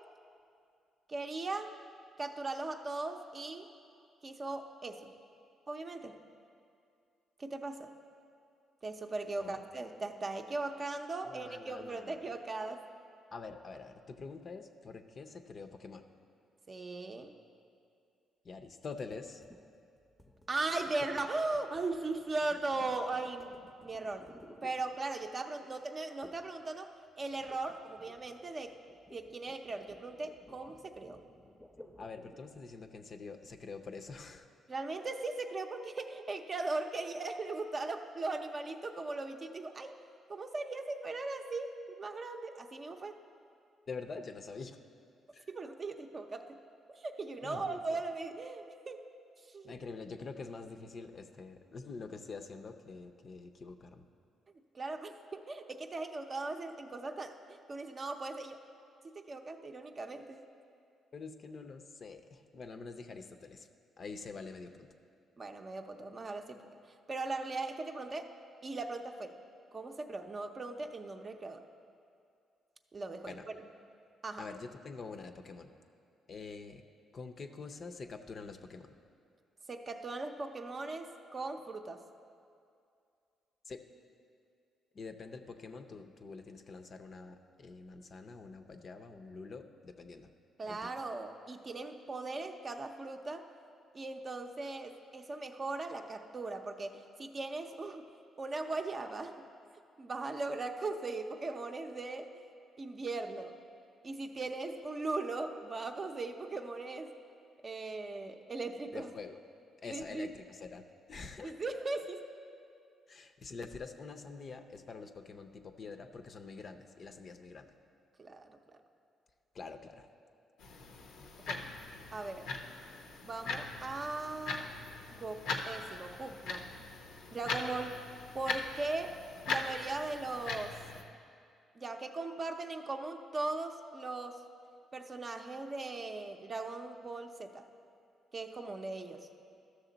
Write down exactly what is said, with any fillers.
Quería capturarlos a todos y quiso eso. Obviamente. ¿Qué te pasa? Te súper equivocaste. Te estás equivocando, no, en equivo- no, pero no, te no. equivocado. A ver, a ver, a ver. Tu pregunta es, ¿por qué se creó Pokémon? Sí. Y Aristóteles. ¡Ay, verdad! ¡Ay, sí, cierto! ¡Ay, mi error! Pero claro, yo estaba no, te, no estaba preguntando el error, obviamente, de, de quién era el creador. Yo pregunté cómo se creó. A ver, pero tú me estás diciendo que en serio se creó por eso. Realmente sí se creó porque el creador quería, le gustaban los, los animalitos como los bichitos. Dijo, ¡ay! ¿Cómo sería si fueran así, más grandes? Así mismo fue. De verdad, yo no sabía. Sí, por eso te equivocaste. Y yo, no, no, todo lo que... Increíble, yo creo que es más difícil este, lo que estoy haciendo que, que equivocarme. Claro, es que te has equivocado a veces en cosas tan... que uno dice, no, puede ser. Y yo, sí te equivocaste, irónicamente. Pero es que no lo sé. Bueno, al menos dije Aristóteles. Ahí se vale medio punto. Bueno, medio punto, vamos a hablar así. Pero la realidad es que te pregunté, y la pregunta fue, ¿cómo se creó? No pregunté el nombre del creador. Lo dejo. Bueno, bueno. Ajá. A ver, yo te tengo una de Pokémon. Eh, ¿Con qué cosas se capturan los Pokémon? Se capturan los Pokémones con frutas. Sí. Y depende del Pokémon, tú, tú le tienes que lanzar una eh, manzana, una guayaba, un lulo, dependiendo. Claro, y tienen poderes cada fruta, y entonces eso mejora la captura, porque si tienes un, una guayaba, vas a lograr conseguir Pokémones de invierno. Y si tienes un lulo, vas a conseguir Pokémones eh, eléctricos. De fuego. Eso, sí, eléctricos serán. Y si le tiras una sandía, es para los Pokémon tipo piedra, porque son muy grandes, y la sandía es muy grande. Claro, claro. Claro, claro. A ver, vamos a Goku, eh, Goku, no. Dragon Ball. ¿Por qué la mayoría de los... ya que comparten en común todos los personajes de Dragon Ball Z? ¿Qué es común de ellos?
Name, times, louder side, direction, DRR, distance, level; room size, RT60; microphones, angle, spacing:
voice 1, 1.1-1.7 2.2-3.7 4.2-5.1 5.7-6.1 7.4-7.9 8.8-12.9 16.7-17.3 20.5-23.5 23.8-24.3 24.6-26.9 27.2-28.8 29.1-31.2 34.7-39.9 40.3-43.2 45.5-46.5 46.9-49.0 49.5-49.7 54.7-58.6 59.0-60.4 65.4-66.6 67.1-68.3 68.6-69.3 69.7-71.6 72.9-73.4 74.2-74.5 79.7-82.0 90.6-93.5 93.9-98.0 98.4-99.4 100.0-102.3 102.8-103.6 104.0-107.1 107.6-109.1 109.9-110.3 111.4-112.3 118.2-118.6 121.5-121.6 122.1-122.5 123.2-124.7 125.1-126.7 127.3-128.0 128.3-129.1 129.5-130.8 131.8-134.4 134.9-137.6 138.3-139.3, right 3 dB, 35° right, 5 dB, 0.6 m, -39 dB
voice 2, 11.2-12.3 13.3-16.1 18.4-19.4 32.0-34.5 43.9-44.8 45.3-45.5 47.4-48.0 49.6-54.0 61.1-63.7 64.0-64.9 73.3-73.4 74.4-75.7 76.3-76.8 77.1-78.9 83.6-83.8 84.9-90.3 90.6-90.9 108.9-109.4 109.8-111.5 113.1-117.7 119.5-120.1, left 4 dB, 45° left, 7 dB, 0.6 m, -46 dB
sound 1, 19.1-25.4 26.2-26.6 26.9-32.6, left 1 dB, 10° left, 0.6 m, -58 dB
sound 2, 120.6-131.0, left 3 dB, 85° left, 0.8 m, -41 dB
13.0 x 6.5 x 4.0 m, 2.4 s
cardioid pair, 90°, 0 cm